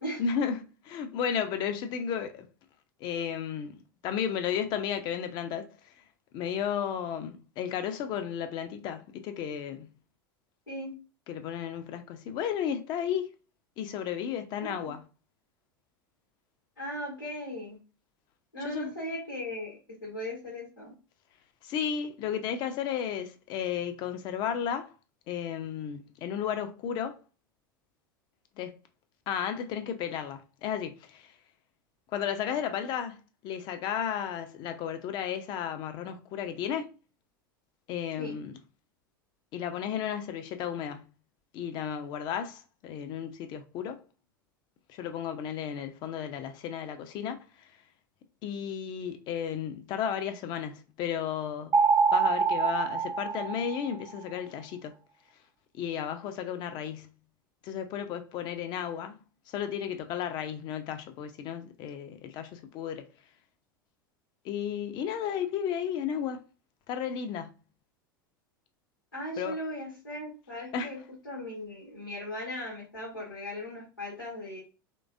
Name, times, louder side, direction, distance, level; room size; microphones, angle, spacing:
voice 1, 0.2-2.5 3.0-5.7 6.3-9.9 11.3-13.3 13.8-15.0 18.6-18.9 21.6-24.9 25.3-27.2 28.6-28.7 29.3-31.3 32.1-33.2 33.4-36.9 37.9-38.6 39.5-41.1 41.5-44.0 44.9-47.4 48.4-51.8 52.1-54.9 55.7-57.1 57.6-59.2 59.5-63.1 64.4-66.4 66.9-67.5 69.4-69.6 70.7-70.9, left 8 dB, 40° left, 0.5 m, -33 dB
voice 2, 14.6-14.9 16.8-17.8 18.5-20.9 38.2-38.4 69.1-71.0 71.2-74.6, left 1 dB, 90° left, 1.6 m, -38 dB
sound 1, 51.7-54.2, right 5 dB, 30° right, 0.4 m, -25 dB
3.7 x 3.2 x 2.5 m
figure-of-eight pair, 80°, 12 cm